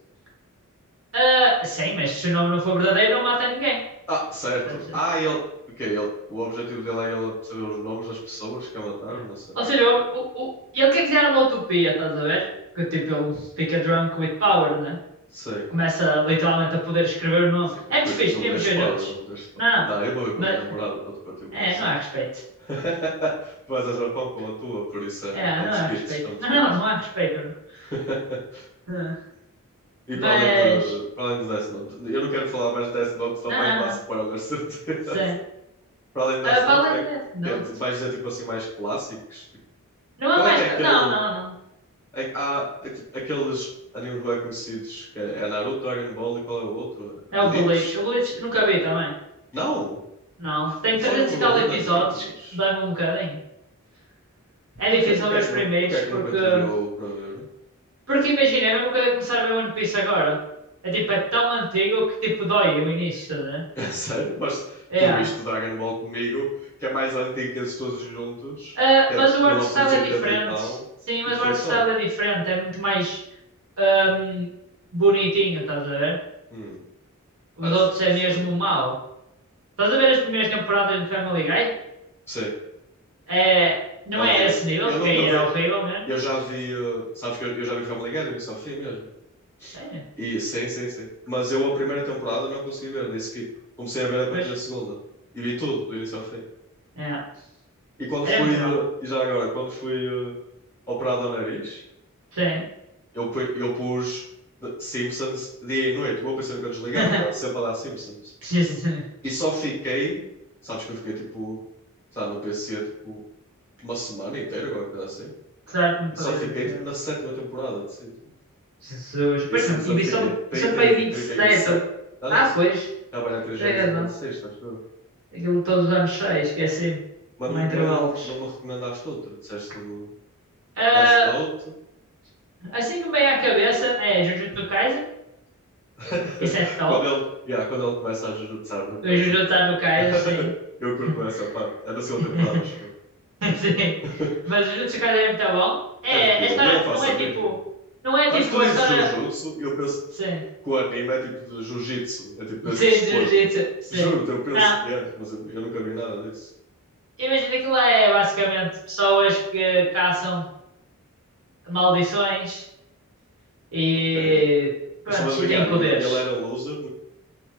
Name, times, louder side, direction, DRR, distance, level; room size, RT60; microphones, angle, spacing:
voice 1, 1.1-3.8 4.7-4.8 9.5-10.5 10.7-12.4 12.7-15.0 15.7-19.1 19.6-19.8 20.4-20.6 21.5-22.2 25.3-27.5 28.9-29.1 30.1-30.8 33.5-33.9 35.1-35.3 36.4-37.6 40.2-41.5 47.3-49.1 50.4-52.2 52.5-53.4 54.8-56.7 58.1-60.4 60.8-63.6 64.9-65.3 68.7-70.5 71.1-73.2 73.8-74.5 74.9-76.2 77.6-78.9 79.8-81.7 83.3-83.8 84.1-86.1 89.7-90.0 94.3-94.4 97.0-97.2 98.2-98.7 102.3-102.6 106.9-107.2 108.4-109.0 115.7-116.8 118.8-121.1 121.4-121.8 122.3-122.8 123.6-124.1 125.3-127.0 127.5-128.3 130.8-131.3 132.7-135.0 136.5-137.0 139.0-140.4 141.0-141.1 142.3-142.5 143.4-143.9 144.5-145.7 146.0-147.5 148.0-149.1 150.2-150.4 152.8-153.6 153.9-154.1 154.5-154.8 157.2-160.4 161.7-162.6 163.7-164.7 165.1-166.2, right 1 dB, 60° right, -6 dB, 1.2 m, -21 dB
voice 2, 4.1-5.4 5.8-9.5 15.3-15.7 18.0-19.5 19.8-21.0 21.2-21.9 22.6-26.4 27.8-28.6 30.1-35.2 36.1-37.0 37.4-39.4 40.4-41.1 42.1-43.7 43.9-47.9 49.5-50.0 50.6-52.6 55.0-55.6 55.9-57.4 63.7-68.8 69.1-70.8 71.2-71.8 76.5-76.8 77.6-77.8 78.1-78.7 82.3-82.5 84.1-84.5 84.8-85.4 86.1-89.0 89.6-89.8 90.2-93.4 93.8-94.9 95.3-96.4 98.0-100.3 100.9-101.8 103.1-104.2 104.6-108.3 109.2-110.2 110.6-111.6 112.1-113.2 113.8-115.3 116.1-118.1 119.5-121.8 122.2-122.5 123.1-124.8 127.4-130.1 130.9-131.8 136.0-139.4 140.0-140.5 140.8-142.9 144.0-144.6 146.1-147.5 148.3-150.0 150.6-153.3 153.9-156.5 164.1-164.4 165.1-166.9, right 1 dB, 10° left, -8 dB, 1.4 m, -28 dB
2.9 x 2.3 x 3.2 m, 0.82 s
head